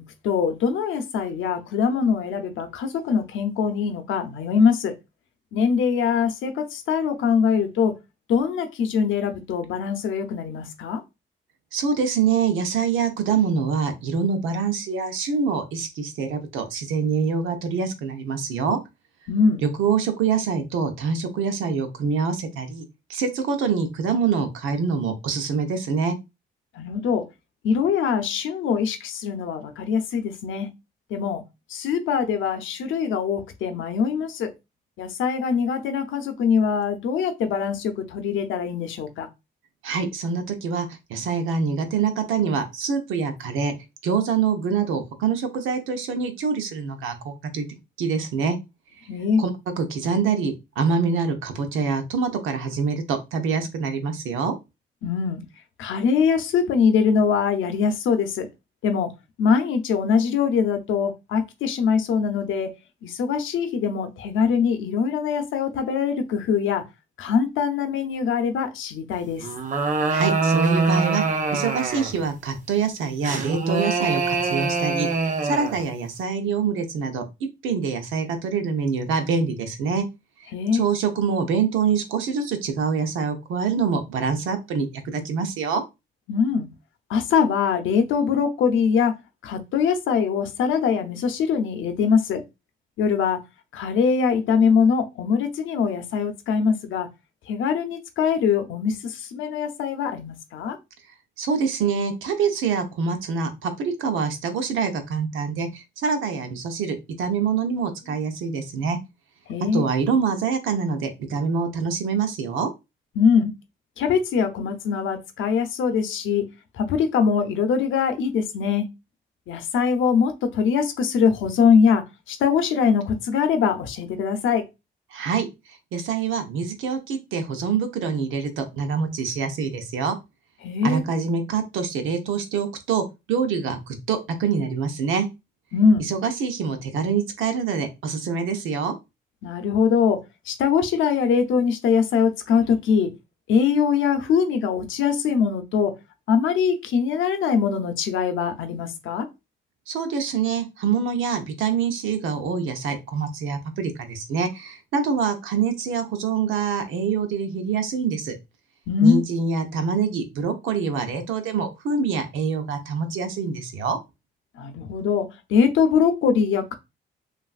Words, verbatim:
行くと、どの野菜や果物を選べば家族の健康にいいのか迷います。年齢や生活スタイルを考えると、どんな基準で選ぶとバランスが良くなりますか？そうですね。野菜や果物は色のバランスや旬を意識して選ぶと自然に栄養が取りやすくなりますよ。うん。緑黄色野菜と単色野菜を組み合わせたり、季節ごとに果物を変えるのもおすすめですね。なるほど。色や旬を意識するのは分かりやすいですね。でも、スーパーでは種類が多くて迷います。野菜が苦手な家族にはどうやってバランスよく取り入れたらいいんでしょうか？はい、そんな時は野菜が苦手な方にはスープやカレー、餃子の具などを他の食材と一緒に調理するのが効果的ですね。えー、細かく刻んだり、甘みのあるかぼちゃやトマトから始めると食べやすくなりますよ。うん。カレーやスープに入れるのはやりやすそうです。でも、毎日同じ料理だと飽きてしまいそうなので、忙しい日でも手軽にいろいろな野菜を食べられる工夫や簡単なメニューがあれば知りたいです。はい、そういう場合は、忙しい日はカット野菜や冷凍野菜を活用したり、サラダや野菜入りオムレツなど一品で野菜が取れるメニューが便利ですね。へえ。朝食もお弁当に少しずつ違う野菜を加えるのもバランスアップに役立ちますよ。うん。朝は冷凍ブロッコリーやカット野菜をサラダや味噌汁に入れています。夜はカレーや炒め物、オムレツにも野菜を使いますが、手軽に使えるお店すすめの野菜はありますか？そうですね。キャベツや小松菜、パプリカは下ごしらえが簡単で、サラダや味噌汁、炒め物にも使いやすいですね。へえ。あとは色も鮮やかなので見た目も楽しめますよ。うん。キャベツや小松菜は使いやすそうですし、パプリカも彩りがいいですね。野菜をもっと取りやすくする保存や下ごしらえのコツがあれば教えてください。はい。野菜は水気を切って保存袋に入れると長持ちしやすいですよ。へえ。あらかじめカットして冷凍しておくと料理がぐっと楽になりますね。うん。忙しい日も手軽に使えるのでおすすめですよ。なるほど。下ごしらえや冷凍にした野菜を使うとき、栄養や風味が落ちやすいものと、あまり気にならないものの違いはありますか？そうですね。葉物やビタミン C が多い野菜、小松やパプリカですね。などは加熱や保存が栄養で減りやすいんです。うん。人参や玉ねぎ、ブロッコリーは冷凍でも風味や栄養が保ちやすいんですよ。なるほど。冷凍ブロッコリーや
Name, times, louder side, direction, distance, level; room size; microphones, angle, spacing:
voice 1, 0.0-4.9 5.5-7.9 8.3-11.0 19.3-19.6 26.8-27.2 27.6-30.7 31.1-31.4 31.7-34.5 35.0-39.3 49.1-49.4 55.0-55.4 55.8-58.5 58.8-59.1 59.4-62.7 63.0-66.8 67.2-69.5 80.5-80.8 86.3-86.7 87.1-89.1 89.4-92.4 93.0-93.4 93.7-97.1 97.5-100.8 109.5-109.8 113.2-113.5 114.0-116.4 116.8-118.9 119.5-124.6 130.6-131.0 135.7-136.1 139.4-140.2 140.5-143.1 143.5-145.9 146.3-149.3 158.9-159.2 164.6-166.7, left 6 dB, 80° left, 0.6 m, -22 dB
voice 2, 11.7-18.8 19.6-22.8 23.1-26.2 39.8-43.7 44.0-47.7 48.0-48.6 49.4-54.6 70.1-71.2 71.5-75.1 75.4-77.2 77.6-80.0 80.7-85.8 101.4-109.0 109.7-112.7 125.1-125.5 125.9-130.2 130.8-135.3 136.0-138.9 149.9-158.4 159.0-164.0, right 6 dB, 85° right, 0.7 m, -25 dB
sound 1, 69.4-72.2 73.2-75.8, right 3 dB, 40° right, 0.6 m, -24 dB
3.2 x 2.4 x 2.3 m
cardioid pair, 90°, 20 cm